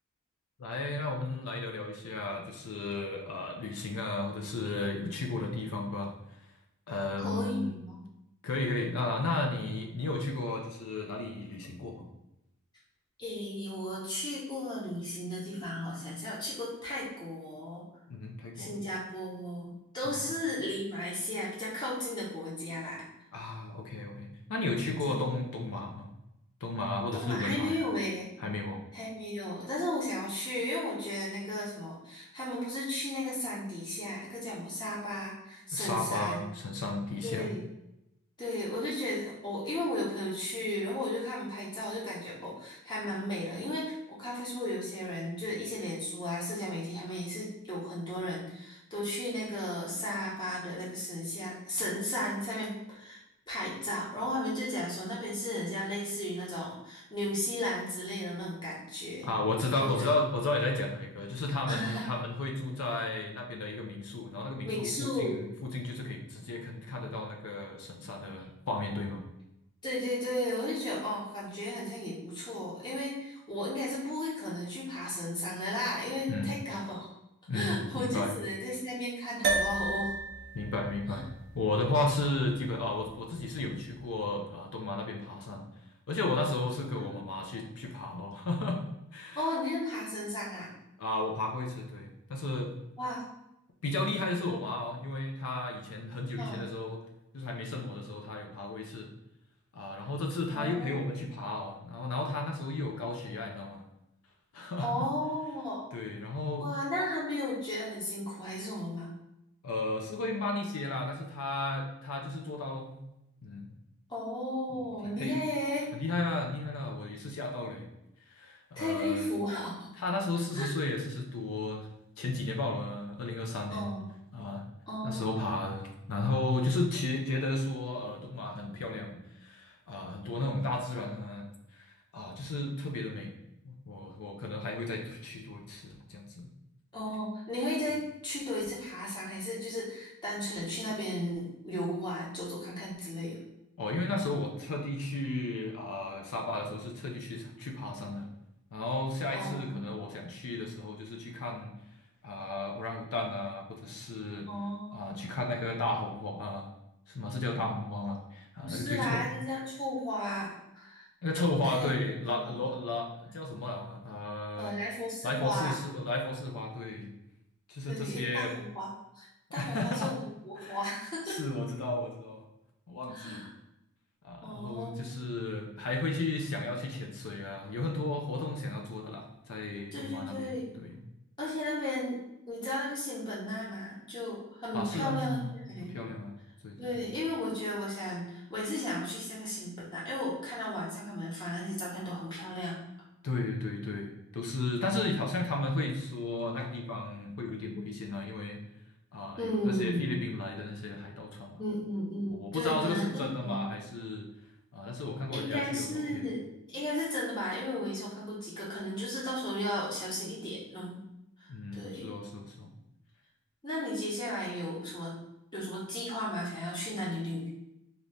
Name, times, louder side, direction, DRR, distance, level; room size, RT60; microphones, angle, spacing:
voice 1, 0.6-6.1 6.9-7.7 8.4-12.1 18.1-18.7 20.1-20.2 23.3-26.1 26.6-27.8 28.4-28.8 35.7-37.5 59.2-69.2 76.3-76.5 77.5-78.3 80.5-81.3 81.5-85.7 86.1-88.8 89.1-89.4 91.0-92.7 93.8-97.0 97.3-99.1 99.7-103.8 104.5-105.1 105.9-106.7 109.6-113.0 113.4-113.7 114.8-115.3 115.9-117.9 118.3-119.2 120.0-121.9 122.2-123.9 124.3-124.7 125.0-131.9 132.1-133.3 133.6-136.5 143.8-148.3 148.7-151.7 152.2-154.5 154.9-156.7 157.1-159.3 161.2-164.7 165.2-167.1 167.7-168.5 169.5-170.2 170.6-171.0 171.3-172.4 172.9-173.4 174.2-181.0 184.7-185.5 185.8-186.3 186.6-187.1 193.2-198.6 199.1-201.6 202.3-204.3 204.7-206.3 211.5-212.7, left 2 dB, 90° left, 2 dB, 0.5 m, -34 dB
voice 2, 7.2-8.0 13.2-17.8 18.5-19.7 19.9-23.0 23.4-23.5 25.0-25.1 27.1-28.3 28.9-36.4 37.2-37.6 38.4-53.2 53.5-59.3 59.8-60.0 61.7-62.0 64.6-65.4 69.8-77.1 77.5-80.1 81.1-81.2 86.9-87.2 89.3-90.7 93.0-93.2 96.4-96.6 100.5-101.3 104.8-105.9 106.6-109.1 114.1-115.9 118.8-119.9 120.5-120.7 123.7-124.1 124.9-125.5 136.9-143.4 149.3-149.9 154.5-155.3 158.0-158.1 158.6-161.1 161.6-161.9 162.2-162.7 164.6-165.7 167.9-168.9 169.1-171.4 173.1-173.5 174.4-175.3 179.9-180.7 181.4-182.2 182.5-185.9 186.8-192.8 199.4-200.1 201.6-203.6 205.3-211.0 211.4-212.2 213.6-215.1 215.5-217.5, left 1 dB, 20° left, -6 dB, 0.9 m, -35 dB
sound 1, 79.4-84.0, right 2 dB, 50° right, 0.4 m, -35 dB
2.8 x 2.5 x 3.2 m, 0.84 s
head